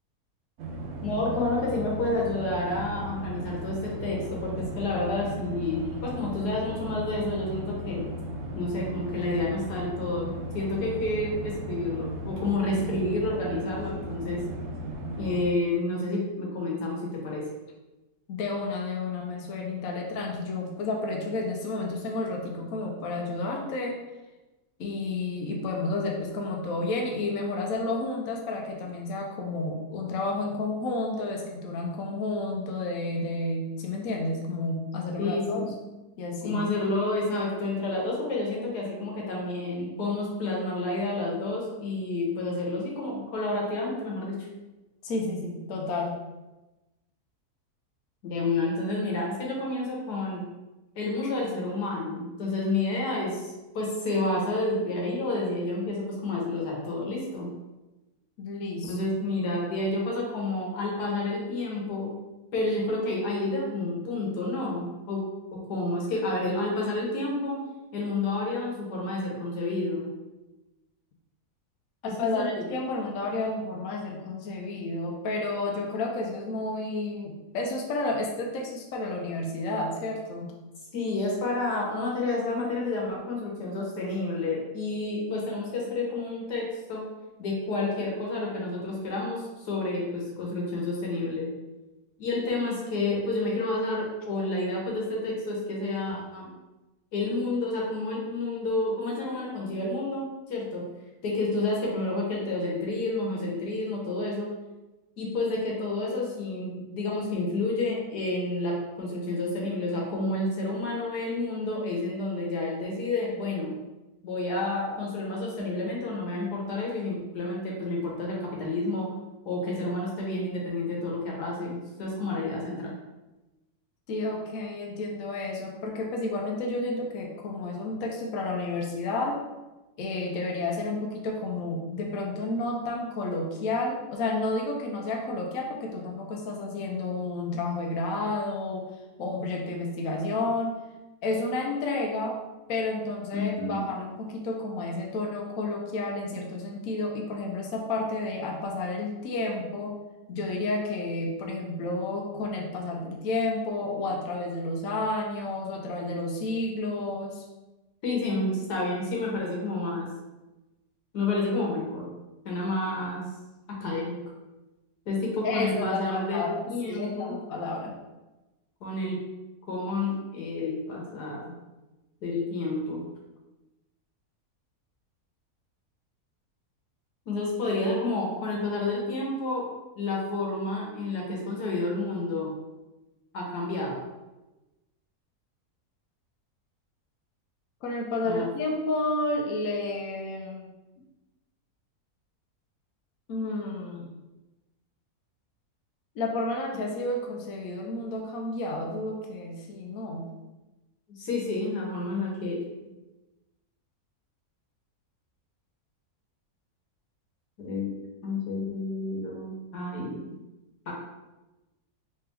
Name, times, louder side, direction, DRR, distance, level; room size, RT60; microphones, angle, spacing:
sound 1, 0.6-15.5, equal, 70° right, 0.9 m, -36 dB
voice 1, 1.0-8.0 8.5-14.4 15.2-17.4 35.2-35.7 36.4-44.4 48.2-50.4 50.9-57.5 58.9-62.1 62.5-65.2 65.5-67.6 67.9-70.1 72.0-72.6 80.9-87.0 87.4-91.5 92.2-96.5 97.1-100.8 101.2-104.5 105.2-113.8 114.2-119.1 119.4-122.9 143.3-143.8 158.0-160.1 161.1-162.1 162.4-163.2 163.7-164.2 165.1-167.4 168.8-169.2 169.7-171.5 172.2-173.0 177.3-179.7 180.0-182.5 183.3-184.0 188.2-188.5 201.2-202.6 207.6-207.9 208.2-210.3 210.9-211.0, left 2 dB, 85° left, -3 dB, 1.6 m, -30 dB
voice 2, 18.3-24.0 24.8-35.7 36.2-36.6 45.0-46.2 58.4-59.0 72.0-80.5 124.1-129.4 130.0-138.9 139.2-140.7 141.2-142.4 142.7-149.9 150.3-157.4 165.4-168.0 187.8-190.7 193.3-194.1 196.2-200.3, left 2 dB, 70° left, 0 dB, 1.0 m, -31 dB
3.3 x 3.3 x 3.3 m, 1.1 s
omnidirectional pair, 1.7 m